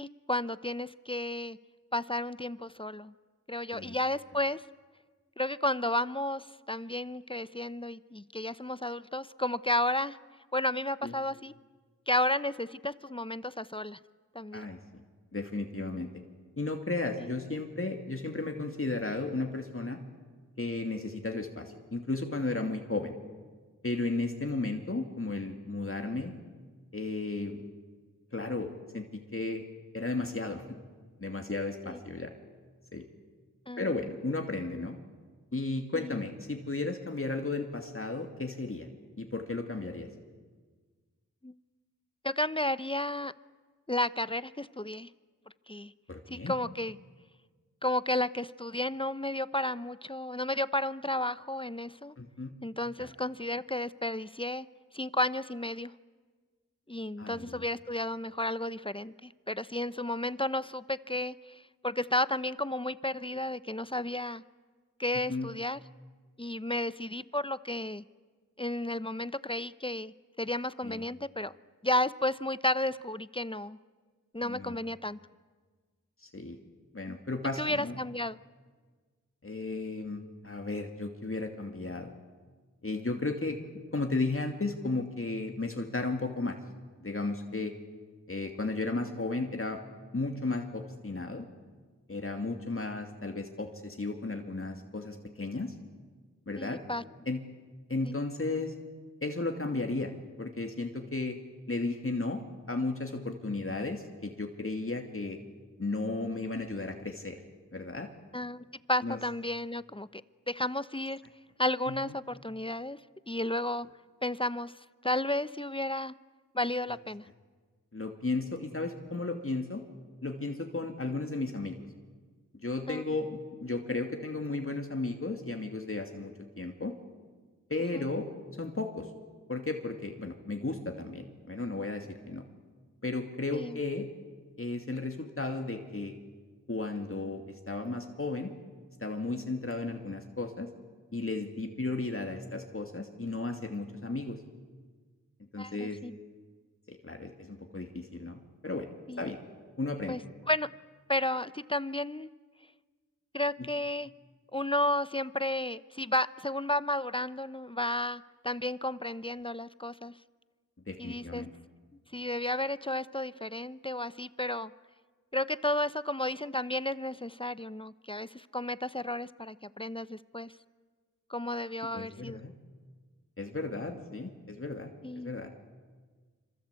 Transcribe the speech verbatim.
Y cuando tienes que pasar un tiempo solo, creo yo. Y ya Mm. después, creo que cuando vamos también creciendo y y que ya somos adultos, como que ahora, bueno, a mí me ha pasado Sí. así, que ahora necesitas tus momentos a solas también. Ay, sí, definitivamente. Y no creas, yo Sí. siempre yo siempre me he considerado una persona que necesita su espacio, incluso cuando era muy joven. Pero en este momento, como el mudarme, eh, claro, sentí que era demasiado, demasiado espacio Sí. ya. Sí. Pero bueno, Mm. uno aprende, ¿no? Y cuéntame, si pudieras cambiar algo del pasado, ¿qué sería? ¿Y por qué lo cambiarías? Mm. Yo cambiaría la carrera que estudié, porque ¿Por sí, qué? como que como que la que estudié no me dio para mucho, no me dio para un trabajo en eso. Ujú, Entonces, ya. considero que desperdicié cinco años y medio. Y Ay, entonces no. hubiera estudiado mejor algo diferente. Pero sí, en su momento no supe qué, porque estaba también como muy perdida de que no sabía qué Ujú. estudiar, y me decidí por lo que en el momento creí que sería más Sí. conveniente, pero ya después, muy tarde, descubrí que no, no me No. convenía tanto. Sí, bueno, pero ¿Tú qué pasa, hubieras ¿no? cambiado? Em, a ver, ¿yo qué hubiera cambiado? Eh, yo creo que, como te dije antes, como que me soltara un poco más. Digamos que, eh, cuando yo era más joven era mucho más obstinado, era mucho más, tal vez, obsesivo con algunas cosas pequeñas, Sí, ¿verdad? pasa. En Sí. entonces, eso lo cambiaría, porque siento que le dije no a muchas oportunidades que yo creía que no me iban a ayudar a crecer, ¿verdad? Ah, sí pasa Nos también, ¿no? Como que dejamos ir Sí. algunas Ujú. oportunidades y luego pensamos: "Tal vez si hubiera valido la pena". Exacto. Lo pienso, ¿y sabes cómo lo pienso? Lo pienso con algunos de mis amigos. Yo tengo Mm. yo creo que tengo muy buenos amigos y amigos de hace mucho tiempo, pero Mm. son pocos. ¿Por qué? Porque, bueno, me gusta también, bueno, no voy a decir que no, pero creo Sí. que es el resultado de que cuando estaba más joven, estaba muy centrado en algunas cosas y les di prioridad a estas cosas y no a hacer muchos amigos. Claro, Entonces, sí. sí, claro, es es un poco difícil, ¿no? Pero bueno, está Sí. bien, uno aprende. Pues, bueno, pero sí también creo Ujú. que uno siempre, sí va según va madurando, ¿no? Va también comprendiendo las cosas, y dices: Definitivamente. "Sí, debí haber hecho esto diferente o así", pero creo que todo eso, como dicen, también es necesario, ¿no? Que a veces cometas errores para que aprendas después cómo debió haber Es sido. verdad. Es verdad, sí, es verdad, es Sí. verdad.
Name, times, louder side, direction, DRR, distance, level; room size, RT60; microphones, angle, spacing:
voice 1, 0.0-1.6 1.9-3.1 3.5-4.6 5.4-10.2 10.5-11.5 12.1-14.0 14.3-14.7 17.2-17.3 31.9-32.0 33.7-33.9 35.9-36.2 41.4-41.5 42.2-43.3 43.9-45.1 45.7-45.9 46.3-47.0 47.8-52.1 52.6-54.7 54.9-55.9 56.9-64.4 65.0-65.8 66.4-68.0 68.6-71.5 71.8-73.8 74.3-75.2 77.1-77.2 77.6-78.4 96.6-97.0 98.0-98.2 108.3-110.2 110.5-111.2 111.6-113.0 113.3-113.9 114.2-114.7 115.0-116.1 116.5-117.2 122.9-123.0 127.9-128.1 133.5-133.8 145.6-146.1 149.1-149.3 150.1-150.2 150.5-150.7 151.1-152.3 153.3-154.1 154.5-160.1 161.0-161.4 162.1-164.7 165.3-170.5 171.3-172.4 175.0-175.3, left 1 dB, 15° left, 16 dB, 0.8 m, -32 dB
voice 2, 15.3-16.1 16.6-20.0 20.6-23.1 23.8-26.3 26.9-27.6 28.3-29.6 29.9-30.6 31.2-32.3 32.9-33.0 33.8-35.0 35.5-38.9 39.2-40.1 46.1-46.5 52.2-52.5 53.0-53.1 57.2-57.7 65.3-65.5 70.8-71.0 74.4-74.7 76.2-76.6 76.9-78.0 79.4-82.1 82.8-83.6 83.9-86.6 87.0-87.7 88.3-89.8 90.1-91.5 92.1-95.7 96.5-96.8 97.3-97.4 97.9-98.7 99.2-100.1 100.4-101.4 101.7-102.4 102.7-105.4 105.8-107.4 107.7-108.1 109.0-109.2 111.9-112.0 117.9-119.8 120.2-121.9 122.6-126.9 127.7-128.3 128.6-129.1 129.5-132.4 133.0-134.1 134.6-136.1 136.7-138.5 139.0-140.7 141.1-144.4 145.5-146.0 146.9-148.9 149.2-149.4 149.8-150.2 160.9-161.5 171.9-172.5 173.4-174.9 175.2-175.5, left 3 dB, 45° left, 4 dB, 2.6 m, -34 dB
27.0 x 25.5 x 8.4 m, 1.5 s
wide cardioid pair, 45°, 31 cm